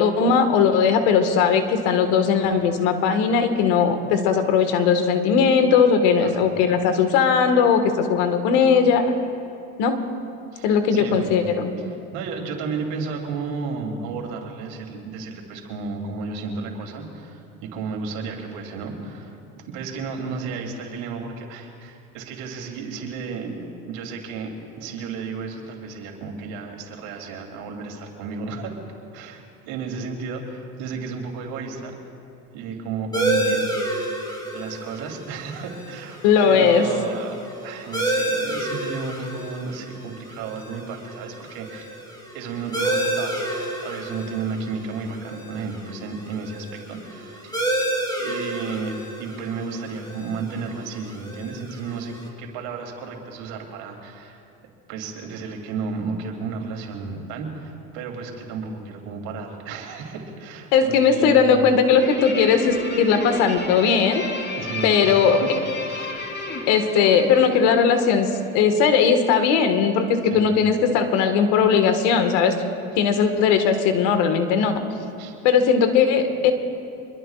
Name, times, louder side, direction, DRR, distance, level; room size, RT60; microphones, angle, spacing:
voice 1, 0.0-9.0 9.8-10.0 10.6-11.7 36.2-36.9 60.7-64.3 64.8-65.4 66.7-72.7 73.0-74.8 75.4-76.5, left 6 dB, 75° left, 7 dB, 1.8 m, -18 dB
voice 2, 10.5-11.3 11.8-28.8 29.1-32.0 32.5-33.8 34.2-37.4 37.6-42.0 42.3-47.5 48.2-48.9 49.2-54.4 54.9-61.7 64.6-65.5 65.9-66.2 70.3-70.5 75.2-75.3, right 4 dB, 70° right, 1 dB, 3.3 m, -33 dB
sound 1, 33.1-52.3, right 1 dB, 10° left, 4.4 m, -30 dB
Guitar, 61.9-68.6, left 3 dB, 30° left, 2.7 m, -33 dB
25.5 x 22.0 x 2.5 m, 2.7 s
supercardioid pair, 85°, 37 cm